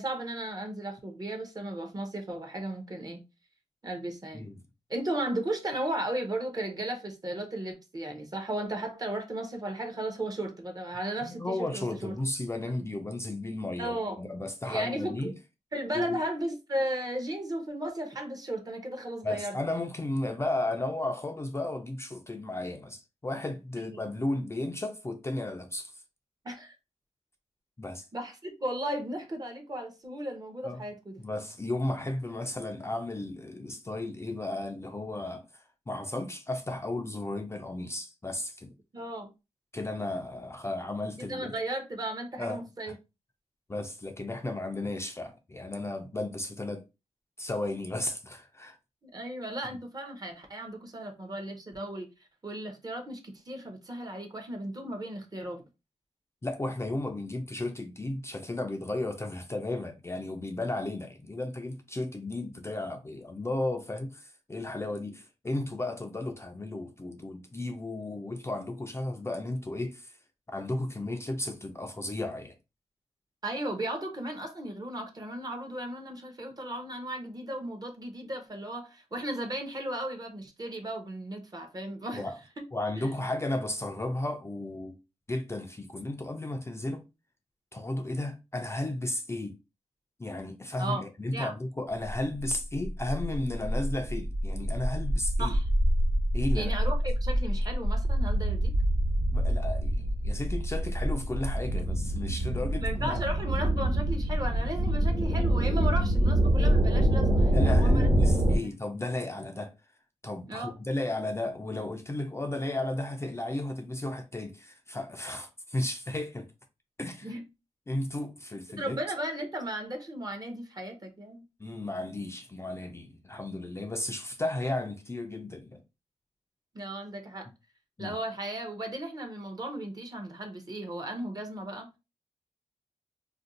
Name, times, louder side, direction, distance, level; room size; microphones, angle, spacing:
voice 1, 0.0-3.2 3.8-4.4 4.9-12.1 13.8-14.2 14.6-15.3 15.7-19.5 23.8-23.9 26.4-26.7 28.1-31.2 38.9-39.3 41.3-42.9 49.0-52.1 52.4-55.6 73.4-82.2 83.0-83.1 90.8-91.1 91.3-91.5 95.4-95.6 96.5-98.7 102.8-108.1 110.5-110.8 117.2-117.4 117.9-118.0 118.8-121.4 126.7-127.5 128.0-131.9, right 1 dB, 35° right, 0.8 m, -35 dB
voice 2, 11.2-15.3 15.9-16.2 19.2-26.0 27.8-28.0 30.6-30.8 31.2-38.7 39.7-41.5 42.4-42.6 43.7-46.8 47.4-48.8 56.4-70.1 70.5-72.6 82.1-82.4 82.7-84.9 85.3-87.1 87.7-89.6 90.2-95.6 96.3-96.7 99.3-103.3 107.5-109.7 110.2-116.5 117.0-117.3 117.9-119.0 121.6-125.8 128.0-128.1, left 2 dB, 25° left, 0.4 m, -34 dB
sound 1, 92.7-108.6, right 1 dB, 55° right, 1.2 m, -26 dB
2.6 x 2.2 x 3.7 m
wide cardioid pair, 130°, 12 cm